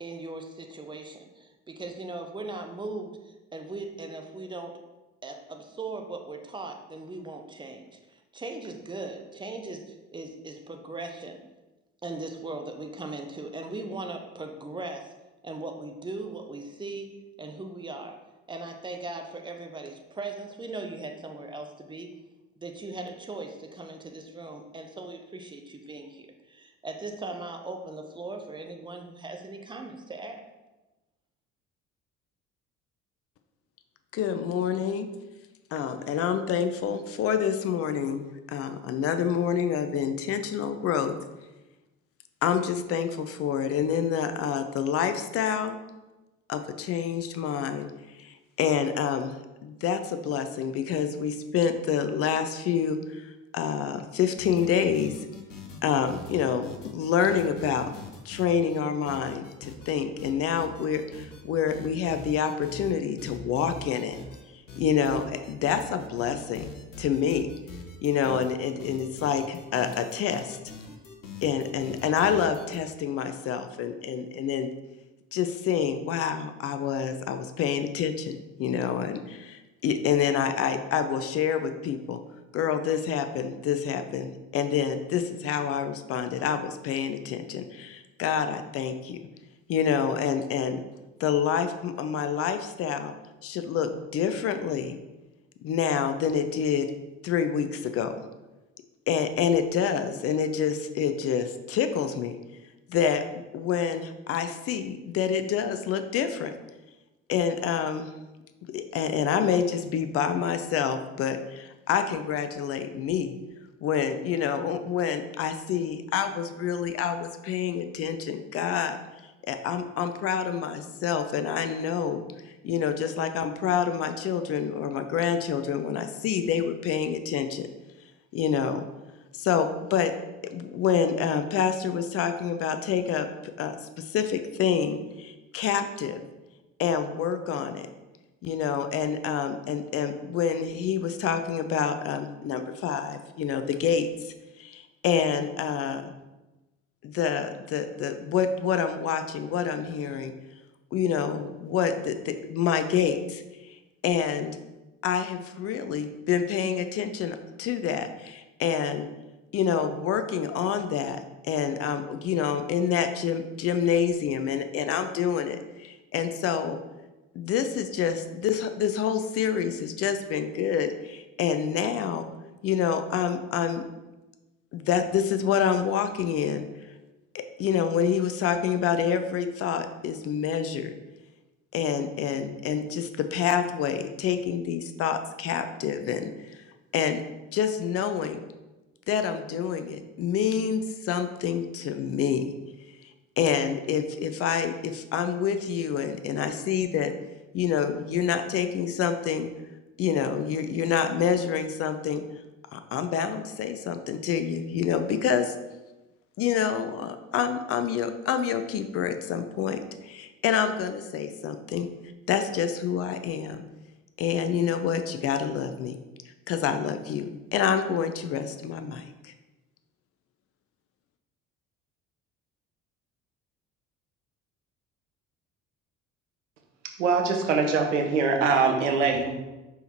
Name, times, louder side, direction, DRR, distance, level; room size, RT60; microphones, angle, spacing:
voice 1, 0.0-4.7 5.2-11.4 12.0-15.1 15.4-17.1 17.4-18.2 18.5-22.1 22.6-30.4, right 2 dB, 10° right, 5 dB, 0.8 m, -39 dB
voice 2, 34.1-35.1 35.7-41.1 42.4-45.8 46.5-47.9 48.2-49.3 49.6-55.1 55.8-57.9 58.2-64.2 64.8-66.6 67.0-67.5 68.0-70.6 71.4-74.7 75.3-82.2 82.5-89.2 89.7-90.8 91.2-93.1 93.4-95.0 95.6-96.9 97.2-98.1 99.1-102.4 102.9-103.2 103.5-106.5 107.3-108.1 108.7-113.4 113.8-119.0 119.4-127.7 128.3-128.9 129.3-130.1 130.4-136.2 136.8-137.9 138.4-144.3 144.6-146.1 147.0-150.3 150.9-154.6 155.0-159.1 159.5-161.2 161.5-166.8 167.3-172.2 172.6-173.8 174.7-176.6 177.3-180.9 181.7-186.6 186.9-187.2 187.5-188.4 189.1-192.5 193.4-197.1 197.5-199.5 200.0-202.2 202.7-205.5 206.4-211.9 212.3-213.6 214.2-216.0 216.5-219.3, left 8 dB, 40° left, 9 dB, 0.5 m, -27 dB
sound 1, 54.2-58.8 59.1-59.9 60.2-61.4 61.7-62.9 63.2-64.4 64.7-72.8, left 4 dB, 80° left, 0.8 m, -43 dB
voice 3, 227.0-229.3, right 4 dB, 75° right, 4 dB, 0.8 m, -23 dB
5.6 x 4.4 x 4.3 m, 1.1 s
figure-of-eight pair, 55°, 37 cm